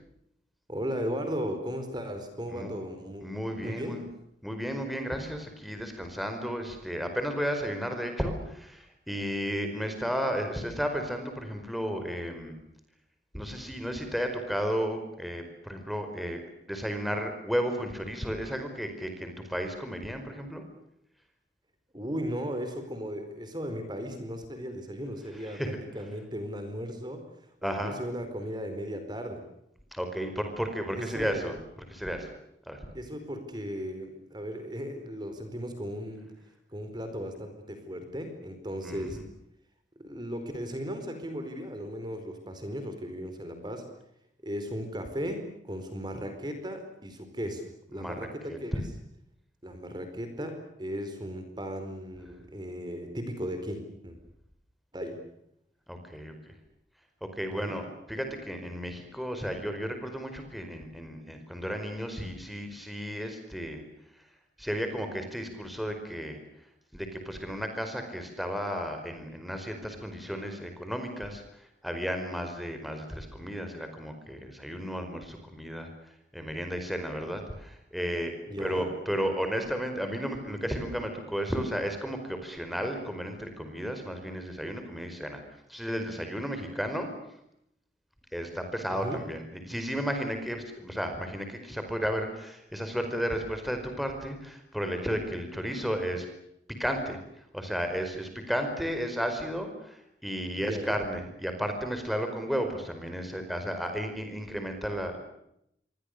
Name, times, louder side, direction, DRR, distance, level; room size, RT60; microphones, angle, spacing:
voice 1, 0.7-3.3 3.6-4.0 21.9-29.4 30.9-31.6 32.9-36.3 36.7-39.2 40.0-43.8 44.4-47.6 47.9-48.7 49.6-54.2 54.9-55.2 57.5-57.8 78.5-78.9 88.9-89.2 100.6-101.0, equal, 25° right, 7 dB, 4.5 m, -36 dB
voice 2, 3.2-4.0 4.4-12.5 13.3-16.4 16.7-20.6 25.4-25.8 27.6-28.0 29.9-31.5 31.9-32.3 32.7-32.8 38.8-39.2 47.9-48.8 55.9-56.5 57.3-63.8 64.6-66.4 66.9-75.9 76.3-78.3 78.6-85.4 85.7-87.1 88.3-96.3 96.8-97.2 97.5-105.2, equal, ahead, 5 dB, 4.9 m, -33 dB
28.5 x 24.0 x 6.7 m, 0.77 s
head